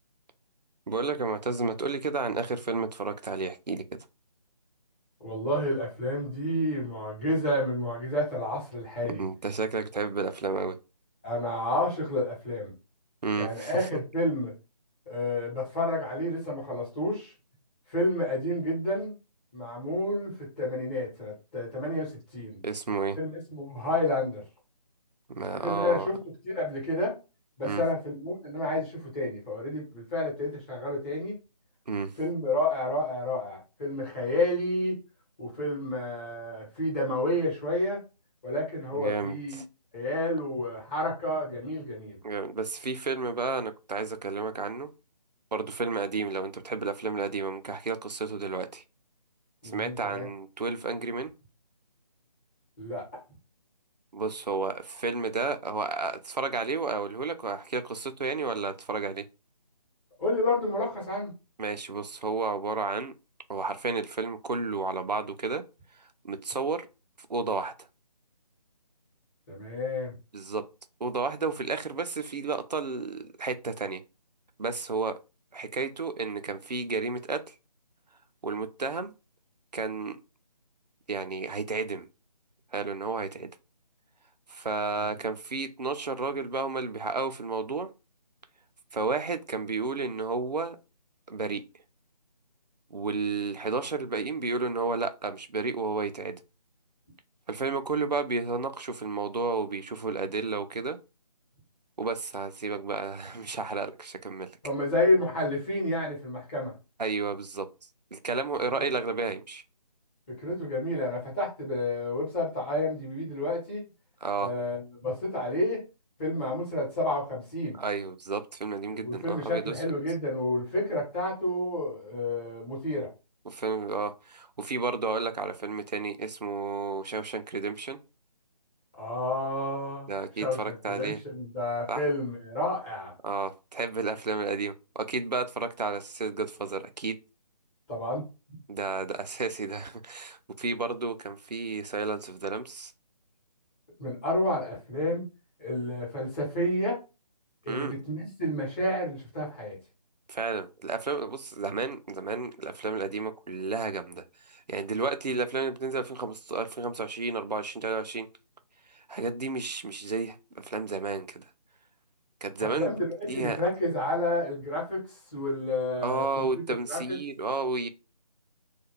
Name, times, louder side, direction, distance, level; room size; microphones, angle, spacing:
voice 1, 0.9-3.8 9.1-10.8 13.2-14.0 22.6-23.2 25.3-26.1 27.6-27.8 31.9-32.1 38.9-39.6 42.2-44.9 45.5-48.8 49.7-51.3 54.1-59.2 61.6-63.1 63.5-65.6 66.2-66.9 67.3-67.7 70.3-70.6 71.0-74.0 74.6-75.2 75.5-77.5 78.4-79.1 79.7-80.2 81.1-82.1 82.7-83.5 84.5-87.9 88.9-90.8 91.3-91.6 92.9-96.4 97.5-101.0 102.0-104.5 107.0-107.7 108.1-109.6 114.2-114.5 117.8-119.7 123.5-128.0 130.1-131.2 131.9-132.0 133.2-137.2 138.7-142.9 147.7-147.9 150.3-158.3 158.9-160.4 160.7-161.4 162.4-163.0 163.3-163.6 166.0-167.9, right 4 dB, 75° right, 0.5 m, -32 dB
voice 2, 5.2-9.2 11.2-12.7 13.4-14.5 15.1-17.3 17.9-19.1 19.5-22.6 23.2-24.4 25.6-26.2 26.4-27.1 27.6-31.3 32.2-35.0 35.4-38.0 38.4-39.6 39.9-42.2 49.6-50.3 52.8-53.2 60.2-61.3 69.5-70.1 84.9-85.3 104.6-106.7 110.3-113.8 114.4-115.8 116.2-117.8 119.0-123.1 129.0-130.1 130.4-133.1 137.9-138.2 144.0-145.3 145.6-147.0 147.6-149.8 162.6-165.0 165.3-166.6 166.9-167.2, left 1 dB, 15° left, 0.9 m, -30 dB
2.4 x 2.2 x 3.1 m
figure-of-eight pair, 150°, 21 cm